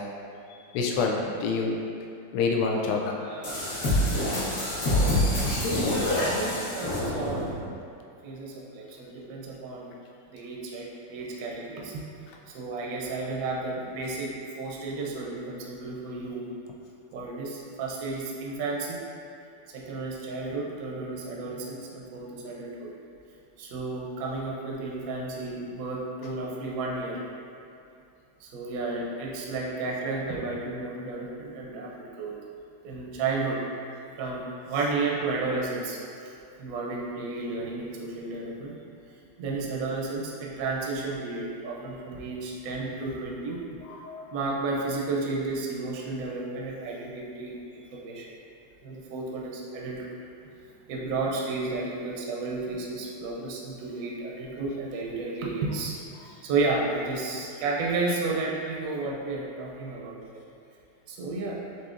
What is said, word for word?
Which one do you really want to talk? uh, phases of life, so depends upon the age, right? Age categories. So I guess I will have the basic four stages, so it becomes simple for you what it is. First stage is infancy, second one is childhood, third one is adolescence, and fourth is adulthood. So coming up with the infancy, birth to roughly one year. So yeah, it, it's like characterized by vital motor development and rapid growth. In childhood, from one year to adolescence, involving play, learning, and social development. Then is adolescence, a transition period, often from age ten to twenty, marked by physical changes, emotional development, and identity information. And the fourth one is adulthood, a broad stage that includes several phases progressing to late adulthood and the elderly years. So yeah, it is categorized so that we know what we are talking about. So yeah,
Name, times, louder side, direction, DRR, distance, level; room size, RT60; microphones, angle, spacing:
voice 1, 0.7-1.8 2.3-3.1 44.0-44.2, left 4 dB, 75° left, 0 dB, 1.1 m, -26 dB
voice 2, 3.2-3.6 5.1-7.6 8.2-9.9 10.3-12.0 12.5-16.5 17.1-19.0 19.7-22.9 23.6-27.2 28.4-32.3 32.8-33.6 34.2-36.0 36.6-38.7 39.4-43.6 44.3-48.3 48.8-50.0 50.9-56.0 56.4-60.1 61.1-61.6, right 3 dB, 65° right, -3 dB, 0.9 m, -32 dB
sound 1, 3.4-7.6, left 1 dB, 55° left, 1.6 m, -26 dB
7.1 x 2.7 x 2.5 m, 2.5 s
omnidirectional pair, 2.0 m